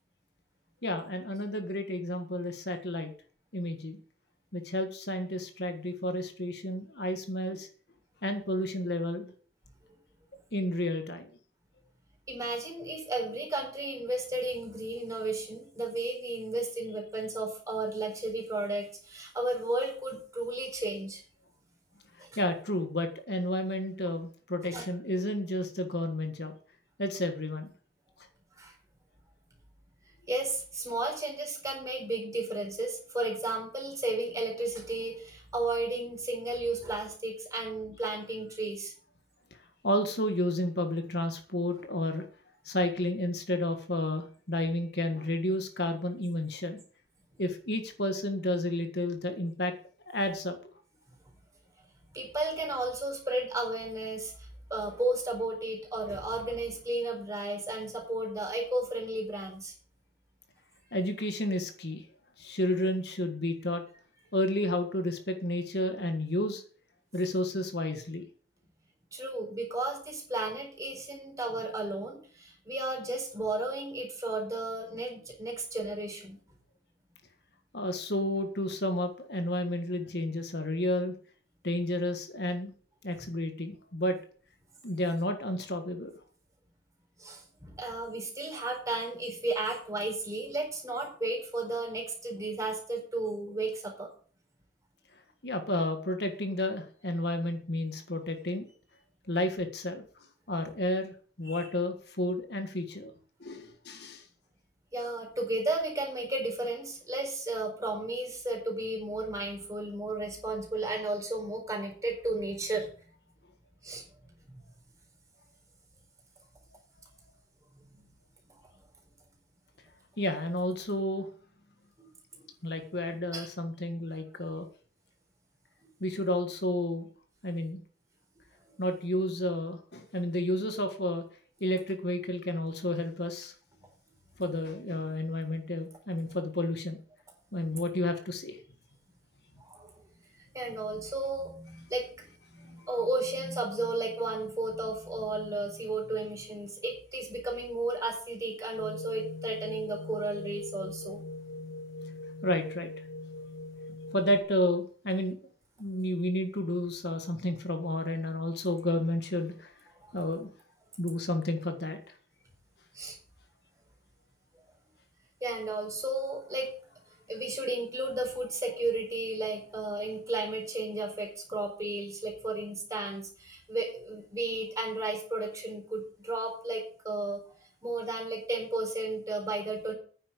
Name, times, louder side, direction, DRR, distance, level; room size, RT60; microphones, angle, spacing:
voice 1, 0.8-3.1 3.5-4.0 4.5-7.7 8.2-9.3 10.5-11.3 22.4-26.5 27.0-27.7 39.8-42.2 42.6-46.8 47.4-49.7 50.1-50.6 60.9-62.0 62.4-63.8 64.3-66.6 67.1-68.2 77.7-81.1 81.6-82.7 83.0-84.2 84.8-86.1 95.4-98.7 99.3-100.0 100.5-101.1 101.4-103.1 103.4-104.2 120.2-121.3 122.6-124.7 126.0-127.1 127.4-127.8 128.8-131.2 131.6-133.5 134.4-137.0 137.5-138.6 152.4-152.9 154.1-155.4 155.8-159.7 160.1-160.5 161.0-162.0, left 1 dB, 60° left, 6 dB, 1.6 m, -31 dB
voice 2, 12.3-21.2 22.2-22.4 24.7-24.9 28.6-28.7 30.3-38.9 52.1-59.7 69.1-76.4 87.2-94.1 101.5-101.7 104.9-112.9 113.8-114.0 114.5-114.6 117.7-118.1 122.0-122.1 122.3-122.5 123.3-123.5 139.6-139.9 140.5-142.3 142.5-151.2 160.0-160.2 162.9-163.2 165.4-166.7 167.3-177.4 177.8-179.9, right 2 dB, 15° right, 1 dB, 4.3 m, -33 dB
sound 1, 148.8-154.4, left 2 dB, 75° left, 3.8 m, -41 dB
9.7 x 7.4 x 8.3 m, 0.43 s
head